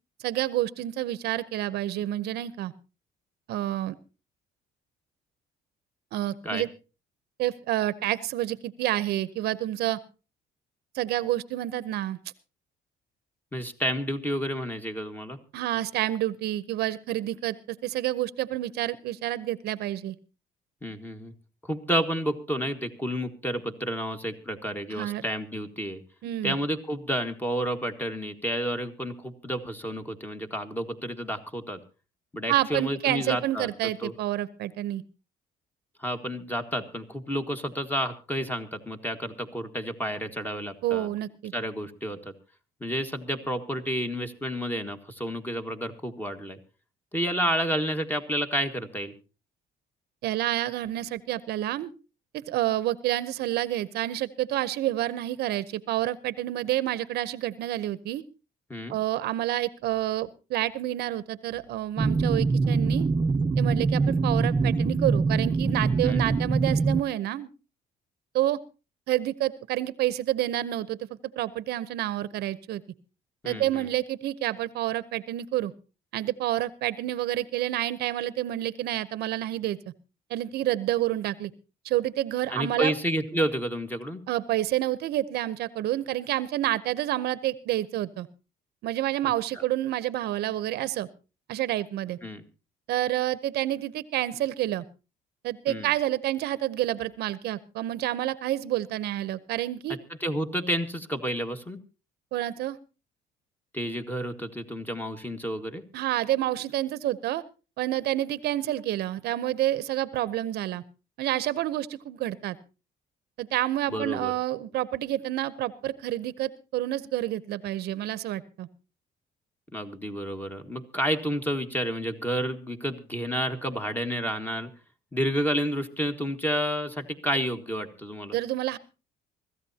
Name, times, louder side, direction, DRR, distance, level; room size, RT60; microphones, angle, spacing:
voice 1, 0.2-2.7 3.5-4.0 6.1-6.7 7.4-10.0 10.9-12.2 15.5-20.1 24.9-25.2 26.2-26.5 32.5-35.0 40.8-41.5 50.2-51.9 52.3-58.2 58.9-63.1 63.6-67.5 68.3-68.6 69.1-71.1 71.4-72.8 73.4-75.7 76.1-79.8 80.3-81.5 81.8-82.9 84.3-88.3 88.8-91.1 91.5-92.2 92.9-94.8 95.4-100.0 102.3-102.8 105.9-107.4 107.8-110.8 111.2-112.6 113.4-118.7 128.3-128.8, right 14 dB, 75° right, 16 dB, 0.8 m, -28 dB
voice 2, 13.5-15.4 20.8-21.3 21.6-26.0 26.4-31.8 32.3-33.7 34.0-34.1 36.0-41.1 41.5-42.3 42.8-46.6 47.1-49.1 58.7-59.0 66.0-66.2 73.4-73.9 82.5-84.2 92.2-92.4 95.7-95.9 100.2-101.8 103.7-105.8 113.9-114.3 119.7-124.7 125.1-128.3, equal, 10° left, 6 dB, 1.8 m, -30 dB
sound 1, 62.0-67.0, right 4 dB, 25° right, 0.8 m, -24 dB
24.5 x 14.5 x 2.8 m, 0.32 s
cardioid pair, 110°, 17 cm